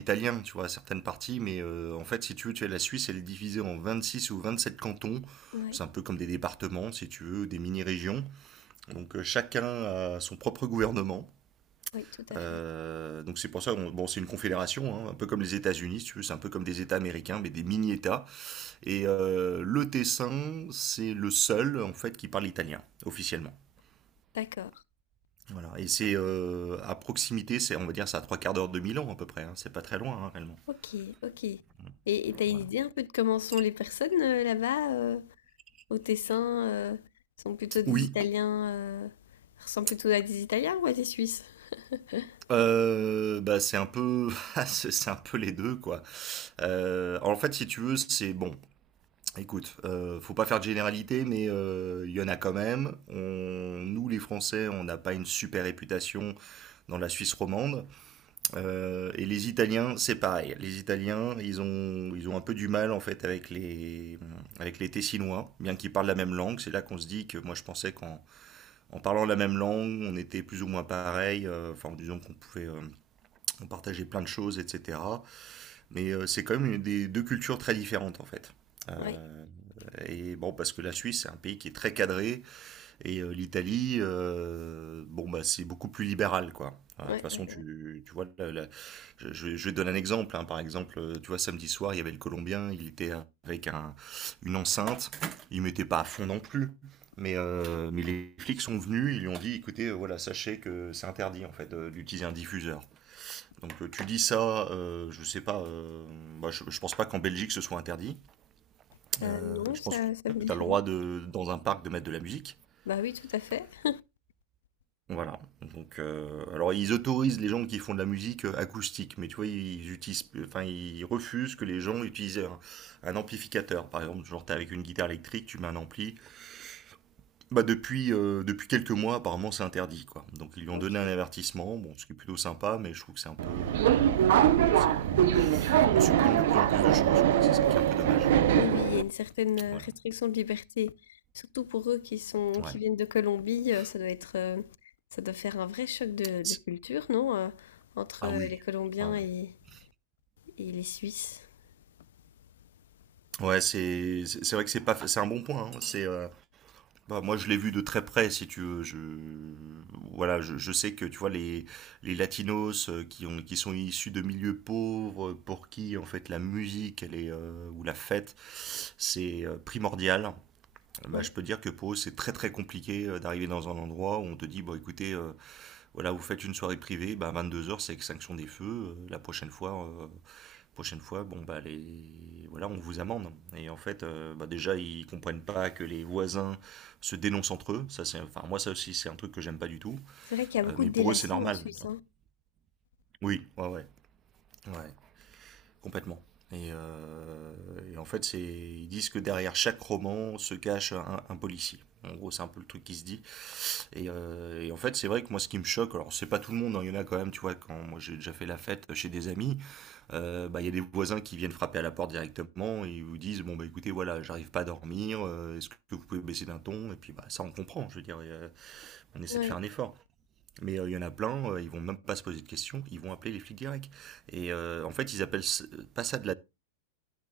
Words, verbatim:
italien, tu vois, à certaines parties, mais euh, en fait, si tu veux, tu vois, la Suisse, elle est divisée en vingt-six ou vingt-sept cantons. Ouais. C'est un peu comme des départements, si tu veux, des mini-régions. Donc, euh, chacun a son propre gouvernement. Oui, tout à fait. Euh, donc, c'est pour ça, on, bon, c'est une confédération, hein, un peu comme les États-Unis, si tu veux, c'est un peu comme des États américains, mais des mini-États. Et euh, le Tessin, c'est le seul, en fait, qui parle italien, officiellement. D'accord. Voilà, et c'est euh, à proximité, c'est, on va dire, c'est à trois quarts d'heure de Milan à peu près, hein. C'est pas très loin, hein, réellement. Ok, ok. Et et t'as une Voilà. idée un peu de comment sont les personnes euh, là-bas, euh, au Tessin, euh, sont plutôt des Oui, Italiens, euh, ressemblent plutôt à des Italiens ou à des Suisses? euh, bah c'est un peu, c'est c'est un peu les deux, quoi. Euh, en fait, si tu veux, c'est bon. Écoute, euh, faut pas faire de généralité, mais euh, il y en a quand même. On, nous, les Français, on n'a pas une super réputation dans la Suisse romande. Euh, et les Italiens, c'est pareil. Les Italiens, ils ont, ils ont un peu du mal en fait avec les, avec les Tessinois, bien qu'ils parlent la même langue. C'est là qu'on se dit que moi, je pensais qu'en en parlant la même langue, on était plus ou moins pareil. euh, Enfin, disons qu'on pouvait, euh, on partageait plein de choses, et cetera. Mais euh, c'est quand même une des deux cultures très différentes en fait. Oui, Euh, et bon, parce que la Suisse, c'est un pays qui est très cadré, et euh, l'Italie, euh, bon, bah, c'est beaucoup plus libéral, quoi. Euh, De toute ouais, façon, ouais. tu, tu vois, la- la- je, je- je vais te donner un exemple, hein. Par exemple, euh, tu vois, samedi soir, il y avait le Colombien, il était avec un, une enceinte, il mettait pas à fond non plus. Mais, euh, mais les flics sont venus, ils lui ont dit, écoutez, euh, voilà, sachez que c'est interdit, en fait, euh, d'utiliser un diffuseur. Donc, euh, tu dis ça, euh, je sais pas, euh, bah, je, je pense pas qu'en Belgique ce soit interdit. Euh, Euh, non, je pense que ça, ça me tu as dit le rien. droit de, dans un parc de mettre de la musique. Bah oui, tout à fait. Voilà. Donc, euh, alors ils autorisent les gens qui font de la musique euh, acoustique, mais tu vois, ils utilisent, enfin, ils refusent que les gens utilisent un, un amplificateur. Par exemple, genre t'es avec une guitare électrique, tu mets un ampli. Bah depuis, euh, depuis quelques mois, apparemment, c'est interdit, quoi. Donc ils lui ont donné un Ok. avertissement, bon, ce qui est plutôt sympa, mais je trouve que c'est un peu, c'est- on supprime de plus en plus de choses, quoi. C'est ça qui est un peu dommage. Oui, oui, il y a une certaine euh, Voilà. restriction de liberté. Surtout pour eux qui sont, qui Ouais. viennent de Colombie, euh, ça doit être, euh, ça doit faire un vrai choc de, de C'est- culture, non? Euh, entre Ah euh, oui. les Ah Colombiens ouais. et, et les Suisses. Ouais, c'est c'est c'est vrai que c'est pas c'est un bon point, hein. C'est euh, bah, moi je l'ai vu de très près si tu veux. Je voilà, je, je sais que tu vois les les latinos euh, qui ont qui sont issus de milieux pauvres pour qui en fait la musique elle est euh, ou la fête c'est euh, primordial. Bah, je Ouais, peux dire que pour eux c'est très très compliqué euh, d'arriver dans un endroit où on te dit bon écoutez euh, voilà vous faites une soirée privée bah vingt-deux heures c'est extinction des feux euh, la prochaine fois euh, prochaine fois, bon bah les voilà, on vous amende. Et en fait, euh, bah, déjà ils comprennent pas que les voisins se dénoncent entre eux. Ça c'est, enfin moi ça aussi c'est un truc que j'aime pas du tout. c'est vrai qu'il y a Euh, beaucoup de mais pour eux c'est délations en normal. Suisse, hein. Oui, ouais ouais, ouais, complètement. Et, euh, et en fait c'est, ils disent que derrière chaque roman se cache un, un policier. En gros c'est un peu le truc qui se dit. Et, euh, et en fait c'est vrai que moi ce qui me choque, alors c'est pas tout le monde, hein, il y en a quand même, tu vois, quand moi j'ai déjà fait la fête chez des amis. Euh, bah, il y a des voisins qui viennent frapper à la porte directement et ils vous disent bon bah écoutez voilà j'arrive pas à dormir euh, est-ce que vous pouvez baisser d'un ton et puis bah ça on comprend je veux dire euh, on essaie de faire Ouais, un effort mais euh, il y en a plein euh, ils vont même pas se poser de questions ils vont appeler les flics directs et euh, en fait ils appellent ce- pas ça de la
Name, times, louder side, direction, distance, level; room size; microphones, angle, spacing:
voice 1, 0.0-11.3 12.0-23.6 25.5-30.6 31.8-31.9 32.5-32.6 37.7-38.2 42.5-48.7 49.3-73.0 73.5-78.5 78.8-108.2 109.1-110.0 110.5-112.5 115.1-127.0 127.5-138.8 139.7-139.8 142.6-142.8 143.7-143.8 146.4-146.6 148.2-148.6 149.0-149.2 149.7-149.8 153.3-156.8 157.1-170.4 170.9-191.7 193.2-193.9 194.6-196.2 196.5-219.9 220.6-226.3, right 10 dB, 30° right, 0.5 m, -34 dB
voice 2, 11.9-12.6 24.3-24.7 30.7-31.6 32.1-35.3 35.9-37.1 37.4-39.1 39.6-42.4 79.0-79.2 87.1-87.6 109.2-110.8 112.9-114.0 130.7-131.1 138.6-140.9 141.3-144.7 145.1-149.6 150.6-151.5 171.1-171.3 190.3-192.0 219.3-219.6, left 11 dB, 75° left, 0.5 m, -31 dB
Subway metro underground, 133.4-139.0, right 11 dB, 70° right, 0.7 m, -23 dB
12.0 x 10.5 x 2.3 m
hypercardioid pair, 135°, 0 cm